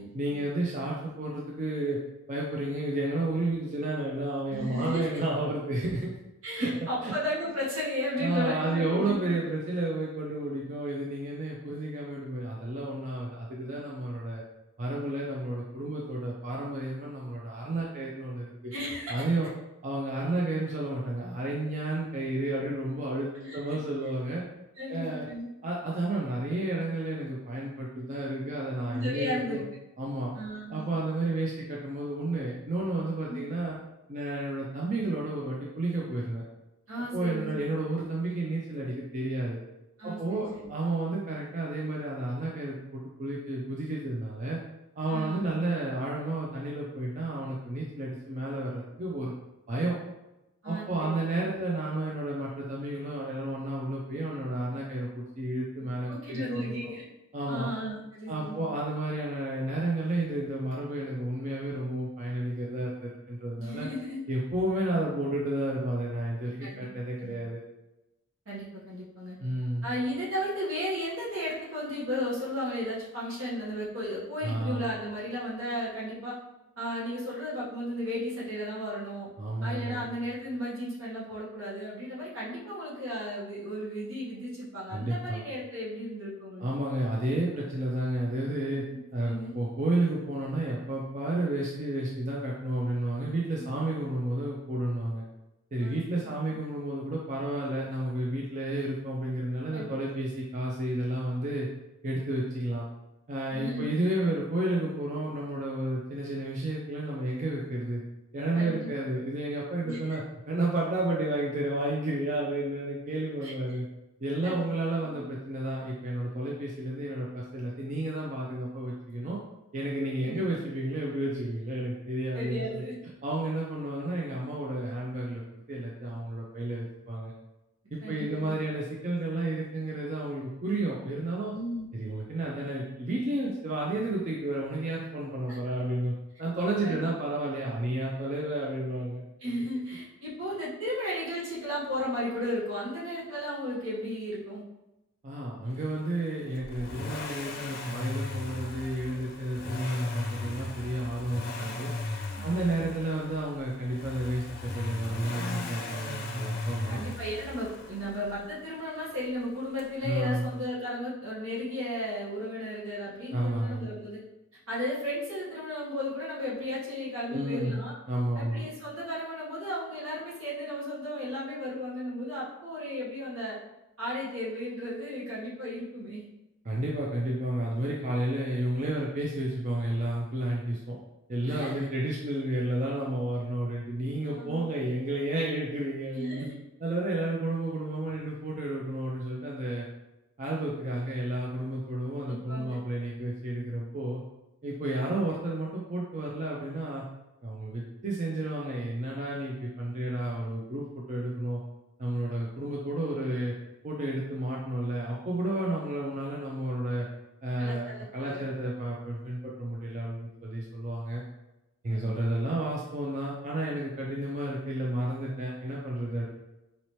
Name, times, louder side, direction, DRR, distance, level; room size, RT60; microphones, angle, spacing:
voice 1, 0.1-2.0 2.3-6.2 6.5-6.7 7.0-7.1 8.2-14.4 14.8-18.7 19.1-19.5 19.8-24.4 24.9-25.3 25.6-29.6 30.0-30.3 30.7-33.8 34.1-36.4 37.1-39.6 40.0-44.6 45.0-49.3 49.7-50.0 50.6-56.7 57.3-57.7 58.3-63.9 64.3-67.6 69.4-69.8 74.4-74.9 79.4-80.0 84.9-85.4 86.6-88.8 89.1-95.2 95.7-101.7 102.0-102.9 103.3-108.0 108.3-113.9 114.2-119.4 119.7-122.8 123.2-125.4 125.7-127.3 127.9-131.5 131.9-139.2 145.2-151.9 152.4-157.0 160.0-160.5 163.3-163.9 167.3-167.8 168.1-168.6 176.6-181.0 181.3-186.5 186.8-189.9 190.4-194.2 194.6-197.0 197.4-201.6 202.0-203.5 203.8-207.1 207.4-207.9 208.1-211.2 211.8-216.3, right 1 dB, 35° right, -3 dB, 0.5 m, -31 dB
voice 2, 4.5-5.2 6.4-9.3 18.7-19.2 23.3-23.8 24.7-25.5 28.9-29.6 30.3-30.9 33.3-33.4 36.9-37.6 40.0-40.7 45.1-45.5 50.6-51.1 56.1-57.0 57.5-58.7 63.6-64.2 66.6-66.9 67.2-67.3 68.4-69.3 69.8-76.4 76.8-79.3 79.6-86.6 88.9-89.5 93.6-93.7 95.8-96.3 99.7-99.9 103.5-103.9 108.5-108.9 109.8-110.0 113.4-113.5 114.4-114.6 115.1-115.3 120.2-120.4 122.3-122.9 128.0-128.5 131.5-131.9 135.5-135.6 136.8-137.1 139.4-144.6 152.3-152.9 156.9-164.2 164.7-168.0 168.3-173.6 174.0-176.3 181.4-181.9 184.2-184.6 186.1-186.5 192.3-192.8 207.6-208.5 211.9-212.1, equal, 75° right, -6 dB, 1.4 m, -35 dB
Accelerating revving vroom, 146.6-158.5 159.8-159.9, left 2 dB, 50° left, 0.5 m, -37 dB
4.1 x 2.8 x 3.1 m, 0.95 s
head